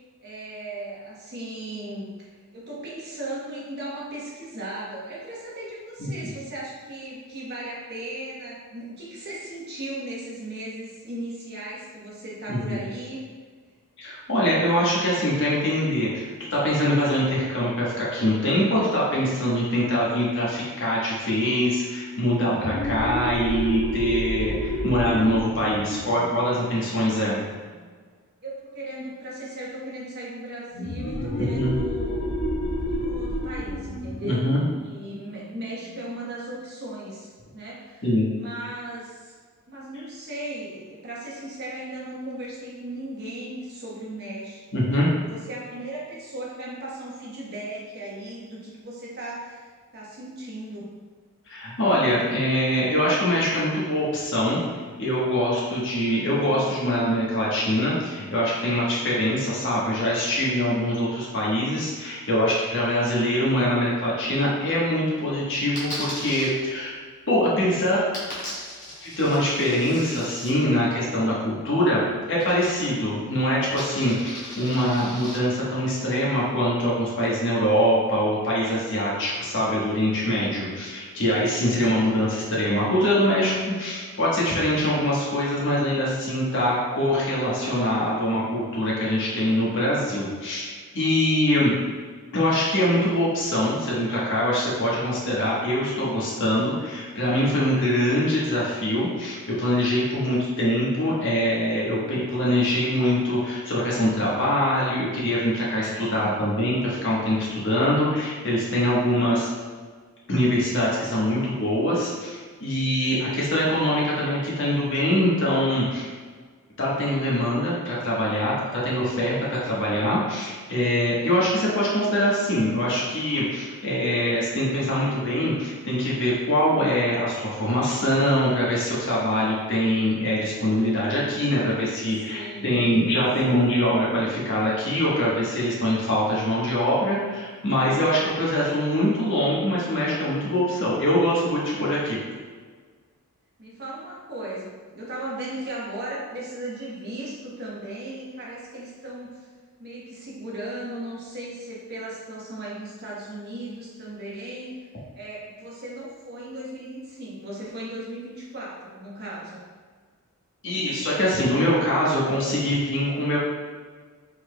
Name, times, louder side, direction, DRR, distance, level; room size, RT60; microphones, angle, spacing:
voice 1, 0.2-13.2 28.4-32.3 32.9-39.3 39.7-44.6 45.1-50.9 105.8-106.4 113.0-113.2 132.2-133.2 133.5-133.9 143.6-149.5 149.8-159.6, right 1 dB, 50° right, -5 dB, 1.0 m, -37 dB
voice 2, 14.0-27.4 31.4-31.7 34.2-34.6 38.0-38.3 44.7-45.1 51.5-54.6 55.0-67.0 67.3-68.0 69.0-91.7 92.3-109.5 110.3-116.0 116.8-142.2 160.6-163.4, equal, 55° left, -6 dB, 1.2 m, -23 dB
sound 1, 22.4-27.7 30.7-36.0, equal, 80° left, 0.9 m, -30 dB
Coin (dropping), 65.8-66.5 68.1-70.5 72.4-73.0 73.3-75.4, left 1 dB, 35° left, 1.3 m, -37 dB
4.9 x 4.1 x 2.2 m, 1.5 s
head